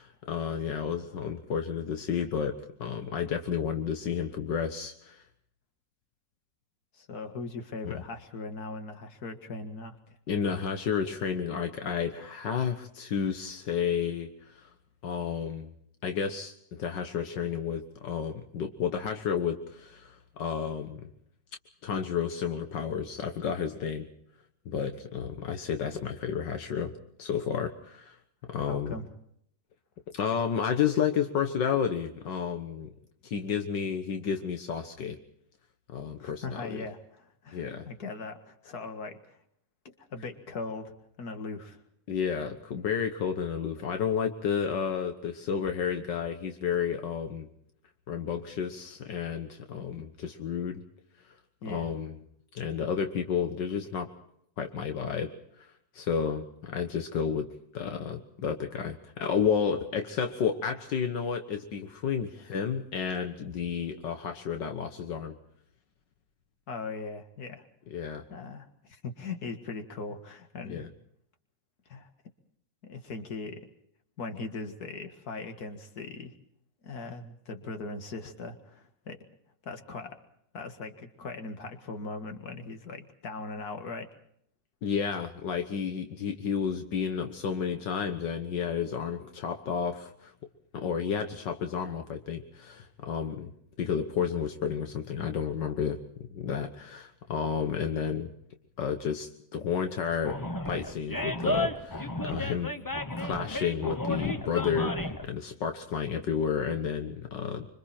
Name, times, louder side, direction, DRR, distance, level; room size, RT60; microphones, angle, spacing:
voice 1, 0.0-5.2 10.3-14.7 15.0-15.7 16.0-21.1 21.8-24.1 24.7-26.9 27.2-28.2 28.5-28.9 30.1-32.9 33.2-35.2 35.9-36.8 37.5-37.8 42.1-47.5 48.1-50.8 51.7-52.2 52.6-54.1 54.6-55.3 55.6-55.7 55.9-57.5 57.7-65.3 67.9-68.2 70.7-70.9 84.8-90.3 90.7-93.5 93.8-96.0 96.3-98.3 98.8-100.4 100.7-102.7 103.2-107.7, left 7 dB, 80° left, 6 dB, 1.9 m, -31 dB
voice 2, 6.9-10.2 28.7-29.1 36.2-39.2 39.9-41.8 51.6-51.9 66.7-67.6 68.3-70.9 71.9-72.1 72.9-73.6 74.2-76.3 76.8-79.2 79.7-80.2 80.5-84.1, left 3 dB, 60° left, 6 dB, 2.4 m, -39 dB
Animal, 100.2-105.3, left 1 dB, 15° left, 0.8 m, -32 dB
25.5 x 25.5 x 4.4 m, 0.71 s
omnidirectional pair, 1.9 m